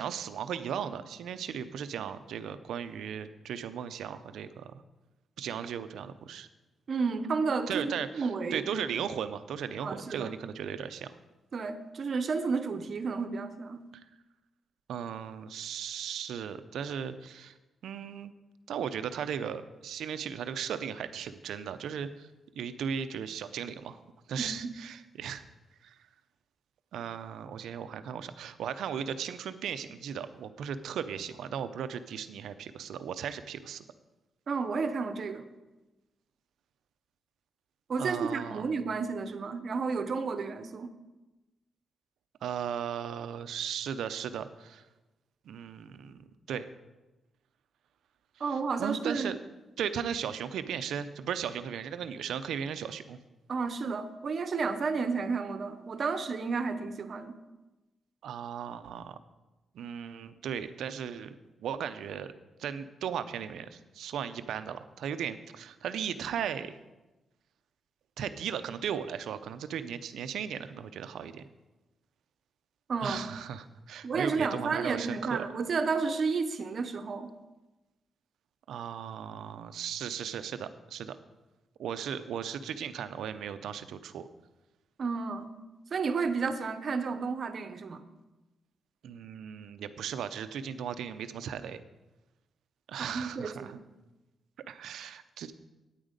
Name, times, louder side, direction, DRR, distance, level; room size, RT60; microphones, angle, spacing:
voice 1, 0.0-4.8 5.4-6.5 7.7-11.1 13.9-14.0 14.9-17.5 17.8-18.3 18.7-22.3 22.5-24.0 24.3-25.4 25.8-26.0 26.9-33.8 38.0-38.7 42.4-44.8 45.4-46.7 48.4-49.4 49.8-53.2 58.2-59.2 59.7-62.3 62.6-66.8 68.2-71.5 73.0-75.4 78.7-81.2 81.8-84.3 89.0-91.8 92.9-93.8 94.7-95.5, right 8 dB, 85° right, 11 dB, 0.6 m, -37 dB
voice 2, 6.9-8.6 9.8-10.4 11.5-13.8 24.4-24.7 34.5-35.4 37.9-40.9 48.4-49.3 53.5-57.4 72.9-73.3 74.0-77.3 85.0-85.5 85.9-88.0 93.0-93.8, right 4 dB, 60° right, 10 dB, 0.9 m, -32 dB
9.2 x 9.0 x 5.1 m, 1.1 s
cardioid pair, 65°, 0 cm